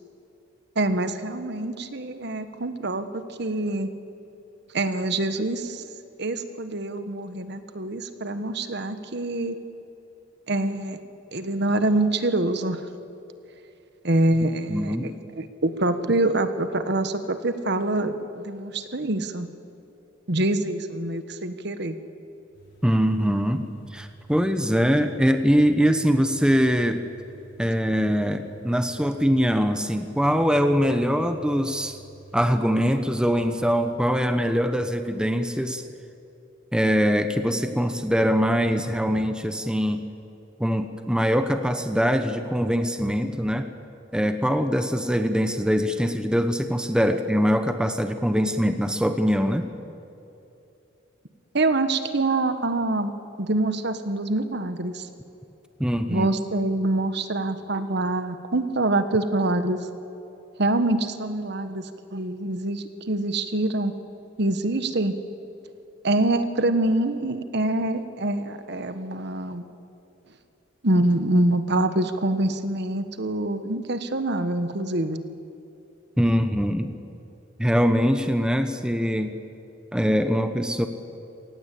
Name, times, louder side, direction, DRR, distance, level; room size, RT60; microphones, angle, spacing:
voice 1, 0.7-3.9 4.7-5.8 6.2-9.6 10.5-11.0 11.3-12.8 14.0-19.5 20.3-22.0 51.5-53.1 53.4-55.1 56.1-59.8 60.6-63.9 64.4-65.1 66.0-69.6 70.8-75.2, right 2 dB, 60° right, 10 dB, 1.4 m, -25 dB
voice 2, 14.7-15.1 22.8-27.1 27.6-32.0 32.3-35.8 36.7-40.0 40.6-43.7 44.1-49.7 55.8-56.3 76.2-76.9 77.6-79.4 79.9-80.9, equal, 5° right, 8 dB, 0.9 m, -23 dB
sound 1, 22.5-33.9, right 3 dB, 55° left, 5.0 m, -49 dB
26.0 x 18.5 x 8.5 m, 2.8 s
head